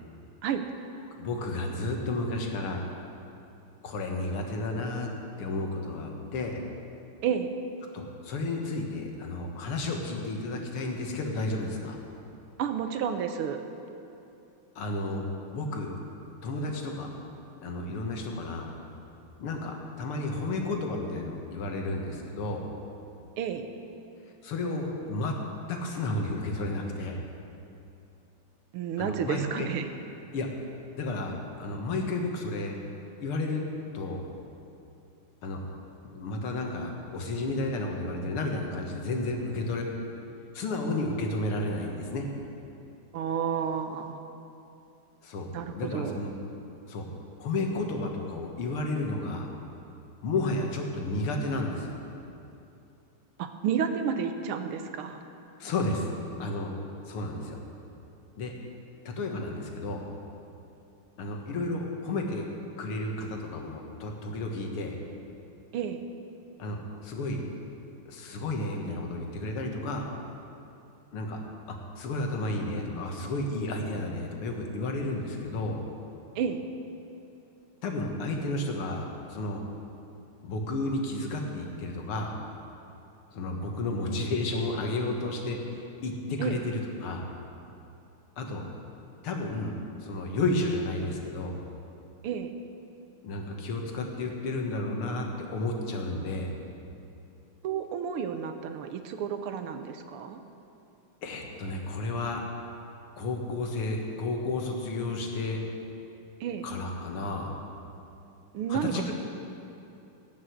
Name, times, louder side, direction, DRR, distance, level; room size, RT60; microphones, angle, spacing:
voice 1, 1.1-2.8 3.8-5.1 5.4-6.6 7.9-12.0 14.8-15.9 16.4-17.1 17.6-18.7 19.4-22.7 24.4-25.3 25.7-27.2 29.0-29.7 30.3-30.5 31.0-32.8 33.2-33.6 33.9-34.2 35.4-35.6 36.0-39.9 40.5-42.3 45.2-46.3 46.9-47.0 47.4-49.5 50.2-52.0 55.6-56.1 56.4-56.7 57.1-57.6 58.4-58.6 59.1-60.0 61.2-62.5 62.8-65.0 66.6-67.4 68.1-70.1 71.1-71.4 72.0-75.8 77.8-79.6 80.4-82.3 83.3-87.2 88.4-88.6 89.2-91.5 93.2-96.6 101.2-102.4 103.2-105.6 106.6-107.5 108.7-109.1, left 2 dB, 80° left, 2 dB, 2.4 m, -32 dB
voice 2, 12.6-13.6 23.4-23.6 28.7-29.9 43.1-44.2 45.5-46.2 53.4-55.2 65.7-66.0 76.4-76.6 86.4-86.6 92.2-92.5 97.6-100.4 106.4-106.6 108.5-109.1, right 7 dB, 85° right, 7 dB, 1.7 m, -31 dB
17.5 x 6.6 x 8.0 m, 2.8 s
omnidirectional pair, 2.4 m